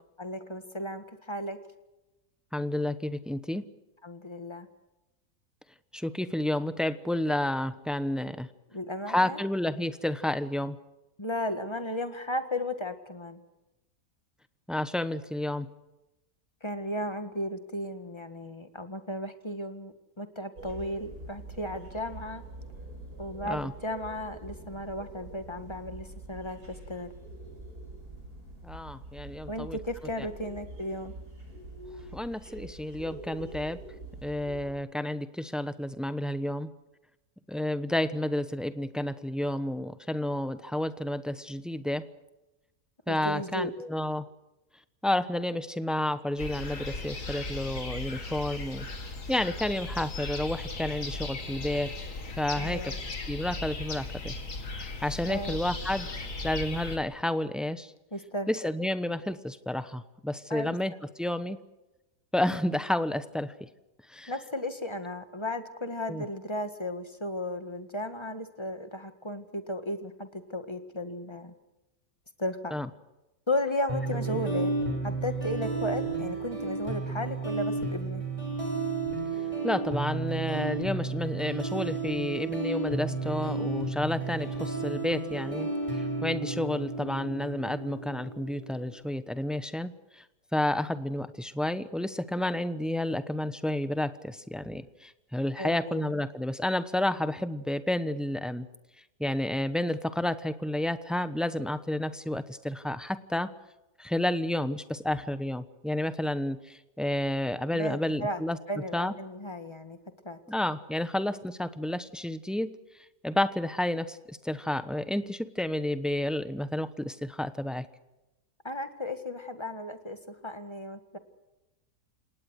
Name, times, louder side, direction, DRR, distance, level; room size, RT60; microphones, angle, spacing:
voice 1, 0.2-1.6 4.0-4.7 8.7-9.4 11.2-13.4 16.6-22.4 23.2-26.6 26.9-27.1 29.5-31.1 43.1-43.7 52.6-53.0 55.3-55.6 58.1-58.5 60.5-60.8 64.3-71.5 72.4-72.7 73.5-74.7 75.0-78.2 95.6-96.2 107.7-108.4 108.7-110.0 110.2-110.4 118.6-121.2, left 1 dB, 20° left, 9 dB, 1.7 m, -35 dB
voice 2, 2.5-3.6 5.9-8.5 9.1-10.8 14.7-15.7 23.4-23.7 28.6-29.8 32.1-33.8 34.2-36.7 37.5-42.1 43.1-44.3 45.0-51.9 52.4-53.0 53.3-54.3 55.0-57.9 58.5-61.6 62.3-63.7 64.1-64.3 66.1-66.2 72.7-72.9 79.6-85.7 86.2-90.2 90.5-98.7 99.2-103.5 104.0-108.6 108.9-109.1 110.5-112.7 113.2-117.9, left 1 dB, ahead, 12 dB, 0.7 m, -30 dB
sound 1, 20.6-34.7, right 1 dB, 75° right, 5.8 m, -45 dB
sound 2, 46.4-57.0, left 3 dB, 55° left, 2.7 m, -37 dB
sound 3, 73.9-88.9, right 3 dB, 20° right, 6.0 m, -32 dB
29.0 x 18.5 x 6.4 m, 0.99 s
omnidirectional pair, 1.7 m